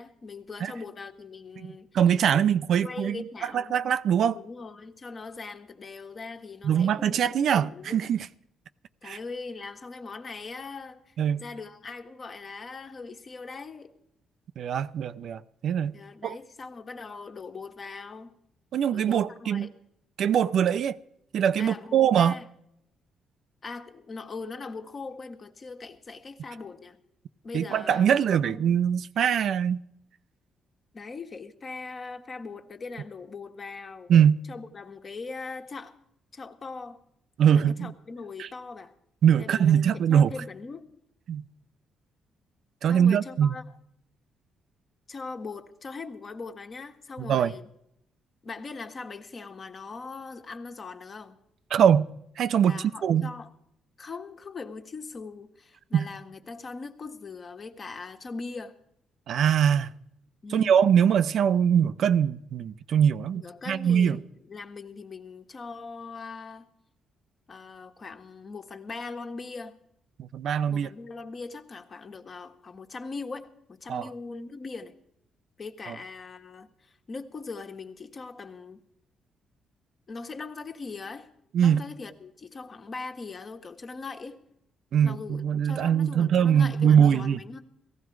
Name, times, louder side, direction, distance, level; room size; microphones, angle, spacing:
voice 1, 0.0-2.0 2.3-2.5 2.8-3.8 4.3-8.0 9.0-13.9 15.9-18.3 18.9-19.7 21.6-22.5 23.6-27.0 27.4-28.6 30.9-34.1 34.5-36.0 36.3-37.0 37.5-38.9 39.4-40.8 42.9-43.6 45.1-47.7 48.4-51.4 52.6-53.5 54.0-58.7 60.4-60.8 63.3-66.7 67.5-69.8 70.7-75.0 75.6-78.8 80.1-81.3 81.6-84.4 85.0-87.6, left 4 dB, 40° left, 1.5 m, -40 dB
voice 2, 1.6-4.4 6.6-8.3 9.0-9.2 11.2-11.4 14.6-15.9 16.2-16.4 18.7-19.7 20.2-21.0 21.3-22.4 27.5-29.8 34.1-34.4 37.4-37.9 38.4-38.5 39.2-40.3 41.3-41.4 42.8-43.5 47.2-47.5 51.7-52.1 52.4-53.3 55.9-56.1 59.3-59.9 60.5-64.2 70.2-70.9 73.9-74.1 75.9-76.0 81.5-81.8 84.9-87.4, right 8 dB, 65° right, 0.5 m, -22 dB
17.5 x 14.5 x 4.7 m
cardioid pair, 90°, 0 cm